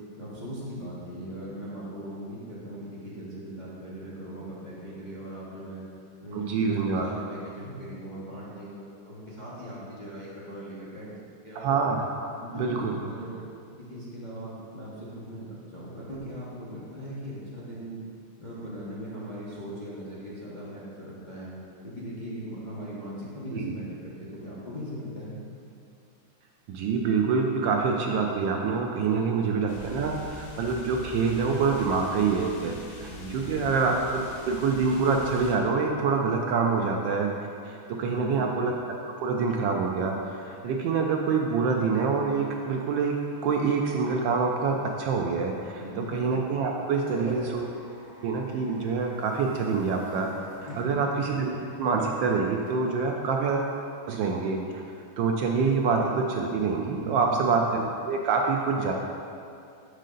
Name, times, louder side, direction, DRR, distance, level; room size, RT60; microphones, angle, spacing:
voice 1, 0.2-5.8 6.2-11.8 12.4-13.4 13.8-18.0 18.4-21.5 21.8-25.3 29.4-29.9 33.1-33.7 38.1-38.5 45.8-46.2 50.7-51.2 56.9-57.4, equal, 30° left, -9 dB, 0.8 m, -39 dB
voice 2, 6.3-7.1 11.5-12.1 12.5-13.0 23.5-23.8 26.7-37.3 37.6-47.8 48.2-50.3 50.8-53.7 54.1-54.8 55.2-58.9, right 4 dB, 75° right, 1 dB, 1.1 m, -26 dB
sound 1, 29.7-35.5, equal, 75° left, 2.0 m, -44 dB
sound 2, 46.8-53.8, right 1 dB, 40° right, 1.3 m, -48 dB
6.6 x 6.5 x 3.8 m, 2.5 s
omnidirectional pair, 2.3 m